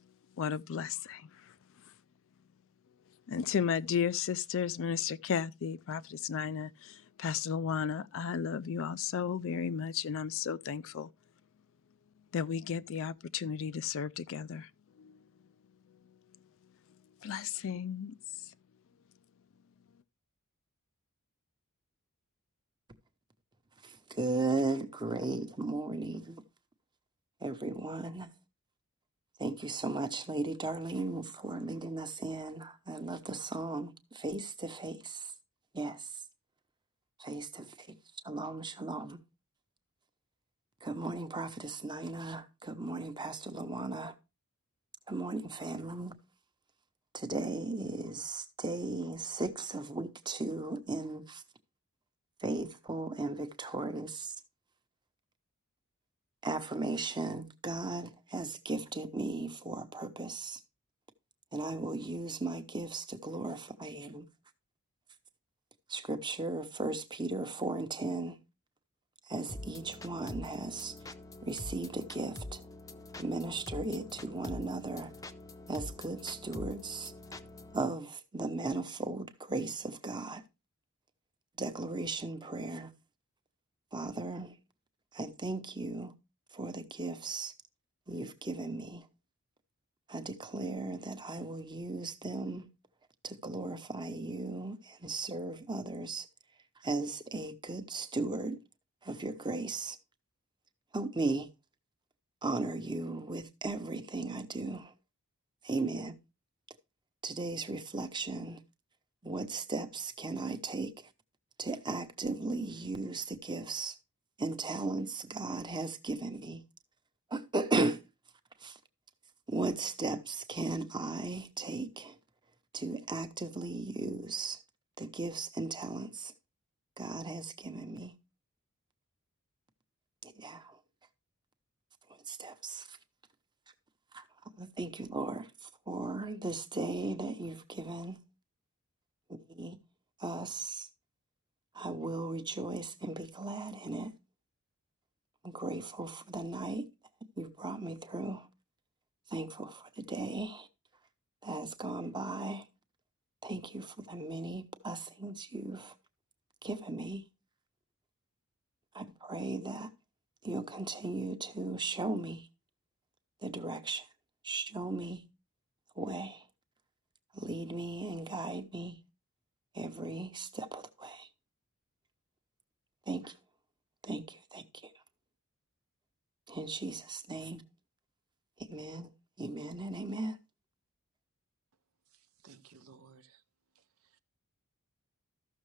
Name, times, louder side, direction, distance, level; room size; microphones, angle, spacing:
voice 1, 0.4-1.2 3.3-11.1 12.3-14.7 15.0-15.1 17.2-18.1, left 7 dB, 60° left, 0.4 m, -34 dB
voice 2, 23.8-26.4 27.4-28.3 29.4-35.3 35.7-36.1 37.2-37.9 38.2-39.2 40.8-44.1 45.1-46.2 47.1-51.4 52.4-54.3 56.4-60.6 61.5-64.3 65.9-68.4 69.3-71.0 71.4-72.6 73.2-75.1 75.7-77.1 77.7-80.4 81.6-82.9 83.9-84.6 85.1-86.1 86.5-87.5 88.1-89.1 90.1-92.7 93.2-96.3 96.8-98.6 99.0-100.0 100.9-101.5 102.4-104.9 105.6-106.2 107.2-108.6 109.2-111.1 111.6-114.0 114.4-116.6 117.3-118.0 118.6-118.8 119.5-122.2 122.7-124.6 125.0-126.3 127.0-128.1 130.2-130.8 132.3-133.0 134.1-134.2 134.6-138.2 139.3-139.8 140.2-140.9 141.7-144.1 145.4-146.9 147.4-148.5 149.3-150.7 151.4-152.7 153.4-155.9 156.6-157.2 158.9-159.9 160.4-162.5 163.4-164.1 164.4-165.2 166.0-166.4 167.3-169.0 169.7-171.3 173.1-173.3 174.0-174.9 176.5-177.6 178.7-179.1 179.4-180.4, right 2 dB, 20° right, 0.9 m, -37 dB
sound 1, 69.5-77.8, left 2 dB, 15° left, 0.6 m, -45 dB
voice 3, 182.4-183.4, right 5 dB, 70° right, 0.7 m, -56 dB
14.0 x 6.4 x 3.2 m
head